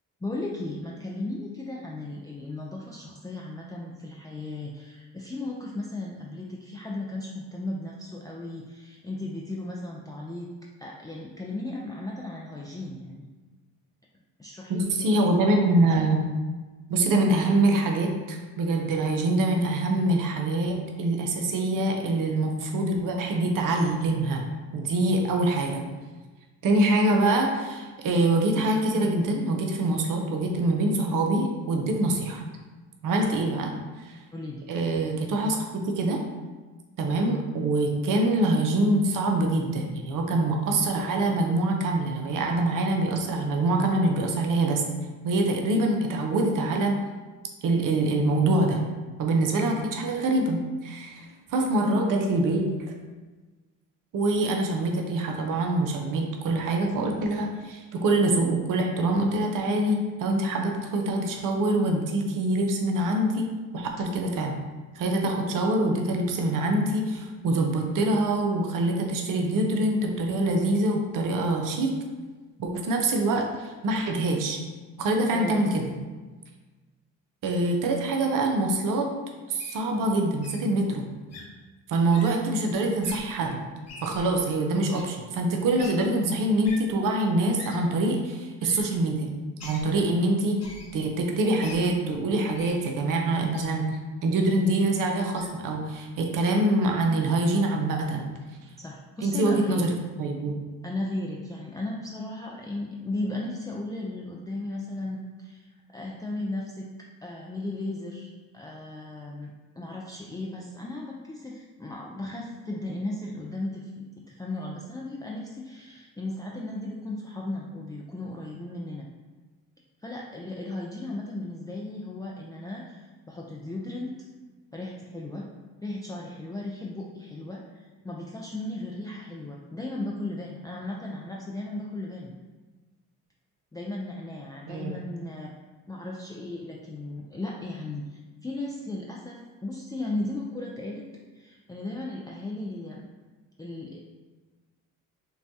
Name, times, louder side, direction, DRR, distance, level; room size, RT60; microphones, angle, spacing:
voice 1, 0.2-10.5 10.8-13.3 14.4-15.6 34.3-34.6 75.3-75.8 98.8-99.9 100.8-106.9 107.2-119.1 120.0-124.1 124.7-125.5 125.8-132.3 133.7-135.5 135.9-141.0 141.3-143.0 143.6-144.0, left 2 dB, 10° left, -3 dB, 0.5 m, -36 dB
voice 2, 14.7-16.2 16.9-24.5 24.7-25.9 26.6-32.4 33.0-33.7 34.0-34.2 34.7-36.2 37.0-44.8 45.2-47.0 47.6-48.8 49.2-52.8 54.1-63.5 63.7-64.6 64.9-71.9 72.6-74.6 75.0-75.8 77.4-79.1 79.5-81.1 81.9-83.6 84.0-89.3 89.6-93.9 94.2-98.3 99.2-99.9 100.2-100.5 134.7-134.9, right 2 dB, 60° right, 2 dB, 0.7 m, -25 dB
Wild animals, 79.6-79.8 80.4-80.6 81.3-81.4 82.1-82.3 83.0-83.2 83.9-84.2 84.9-85.0 85.8-85.9 86.6-86.8 87.6-87.8 88.6-88.8 89.6-89.8 90.6-90.9 91.6-91.8 92.5-92.8 93.5-93.7 94.4-94.6 95.3-95.5, left 3 dB, 45° left, 1.0 m, -43 dB
5.5 x 2.2 x 2.8 m, 1.3 s
supercardioid pair, 60°, 35 cm